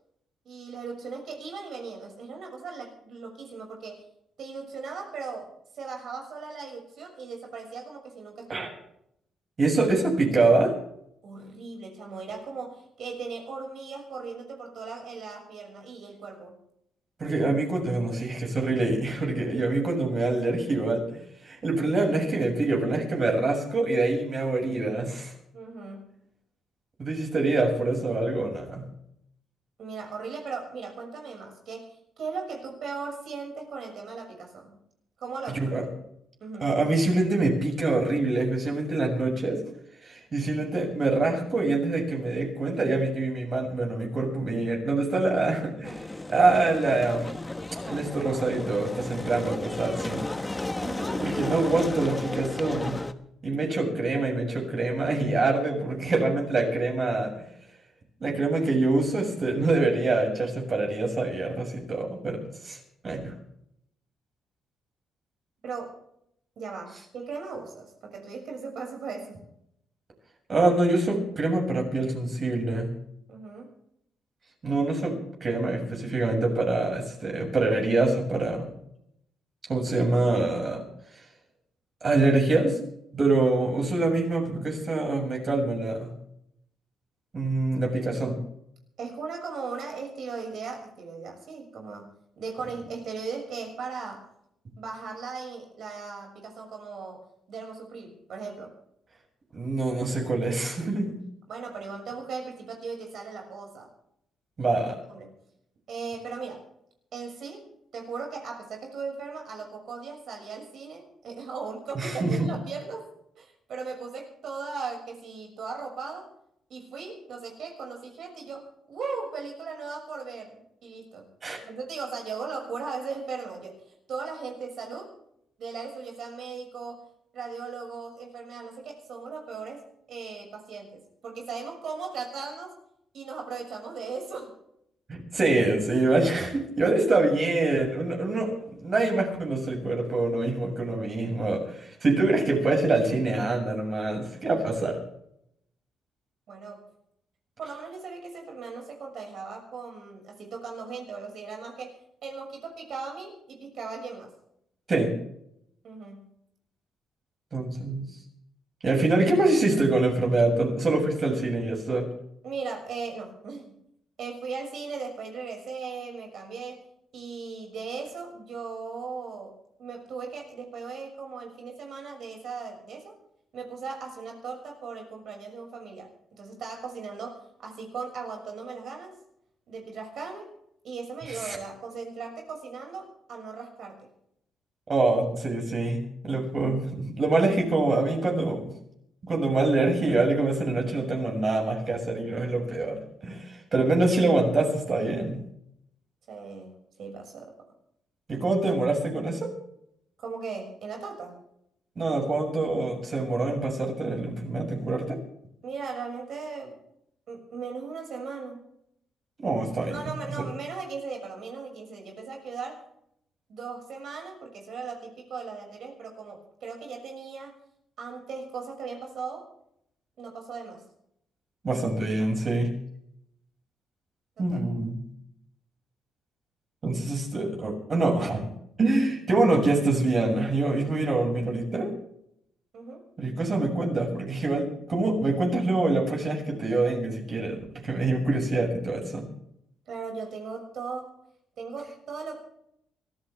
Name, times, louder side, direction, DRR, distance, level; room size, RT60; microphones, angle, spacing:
voice 1, 0.4-4.0 4.4-8.7 11.2-16.6 25.5-26.2 29.8-31.9 32.2-34.8 35.2-36.0 36.4-36.8 50.8-51.3 65.6-66.0 66.6-69.4 73.3-73.7 89.0-94.2 94.8-98.7 101.5-103.9 105.1-105.3 105.9-106.6 107.1-107.7 107.9-113.1 113.3-116.3 116.7-121.3 121.6-125.1 125.6-127.1 127.3-132.8 133.1-134.5 146.5-146.8 147.6-152.0 152.2-154.3 155.8-156.3 162.4-163.8 164.2-166.8 167.1-173.2 173.5-179.1 179.7-180.5 180.8-184.1 196.3-197.6 200.2-201.4 205.6-206.8 207.3-208.6 209.9-212.8 213.5-217.6 218.0-219.5 220.2-220.8 232.7-233.0 239.9-241.1 241.6-242.4, right 5 dB, 65° right, 2 dB, 6.5 m, -38 dB
voice 2, 9.6-10.8 17.2-25.3 27.0-28.9 35.5-35.8 36.6-39.6 40.0-47.3 47.8-50.3 51.2-53.0 53.4-57.4 58.2-62.8 63.0-63.3 70.5-72.9 74.6-78.7 79.7-80.8 82.0-82.8 83.1-86.1 87.3-88.4 99.5-101.1 104.6-105.0 112.0-112.5 121.4-121.6 135.1-145.0 154.9-155.1 157.5-158.1 158.8-162.1 181.4-181.6 184.9-188.7 189.2-195.4 198.3-199.5 202.0-205.2 209.4-210.4 221.6-222.7 224.4-225.0 226.8-228.5 228.8-231.9 233.2-239.3, right 2 dB, 40° right, 1 dB, 7.0 m, -25 dB
sound 1, 45.8-53.1, left 2 dB, 15° left, 1.3 m, -34 dB
25.0 x 14.5 x 3.6 m, 0.74 s
cardioid pair, 90°, 0 cm